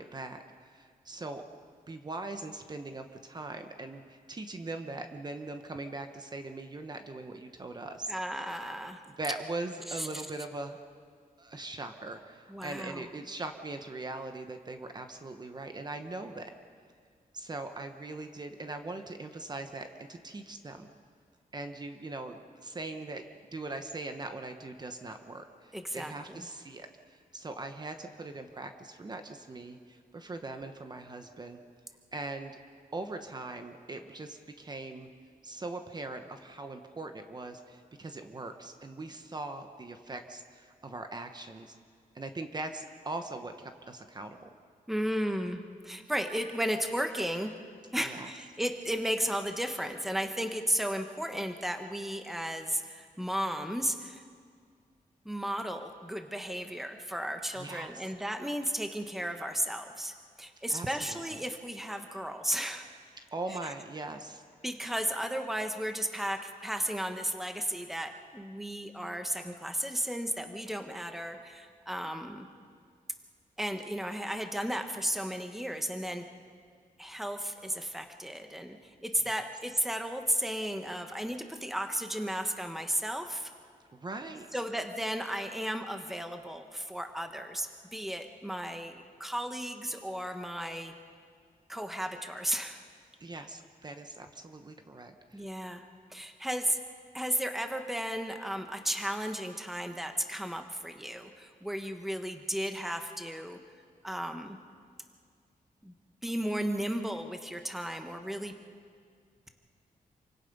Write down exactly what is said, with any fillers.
back. So be wise in spending of the time and teaching them that, and then them coming back to say to me, "You're not doing what you told us." Ah. That was a little bit of a a shocker, and and it, Wow. it shocked me into reality that they were absolutely right, and I know that. So I really did, and I wanted to emphasize that and to teach them. And you, you know, saying that do what I say and not what I do does not work. They have to Exactly. see it. So I had to put it in practice for not just me, but for them and for my husband. And over time, it just became so apparent of how important it was because it works. And we saw the effects of our actions. And I think that's also what kept us accountable. Mm. Right. It, when it's working, it, Yes. it makes all the difference. And I think it's so important that we as moms model good behavior for our children. Yes. And that means taking care of ourselves, especially Absolutely. if we have girls. Oh my, yes. Because otherwise, we're just pack, passing on this legacy that we are second class citizens, that we don't matter. Um, and, you know, I, I had done that for so many years. And then health is affected. And it's that, Yes. it's that old saying of, I need to put the oxygen mask on myself Right. so that then I am available for others, be it my colleagues or my cohabitors. Yes, that is absolutely correct. Yeah. Has has there ever been um, a challenging time that's come up for you where you really did have to um, be more nimble with your time or really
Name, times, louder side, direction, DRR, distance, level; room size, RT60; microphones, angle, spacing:
voice 1, 0.0-1.4 1.9-8.1 9.1-10.8 11.4-16.5 17.3-20.9 21.5-23.2 23.5-31.6 32.1-32.6 32.9-35.1 35.4-41.7 42.1-44.5 48.0-48.3 57.6-58.1 60.7-61.2 63.3-64.4 79.2-79.4 83.9-84.6 93.2-95.5, right 2 dB, 30° right, 6 dB, 1.1 m, -41 dB
voice 2, 8.1-9.0 9.9-10.1 12.5-13.0 25.7-26.5 44.9-47.5 47.9-54.2 55.2-62.9 63.5-63.7 64.6-72.5 73.6-76.2 77.0-83.5 84.5-90.9 91.7-92.8 95.3-95.8 96.1-96.8 97.1-103.6 104.0-104.6 105.8-105.9 106.2-108.6, equal, ahead, 6 dB, 1.2 m, -34 dB
28.0 x 25.0 x 5.4 m, 2.1 s
wide cardioid pair, 165°, 15 cm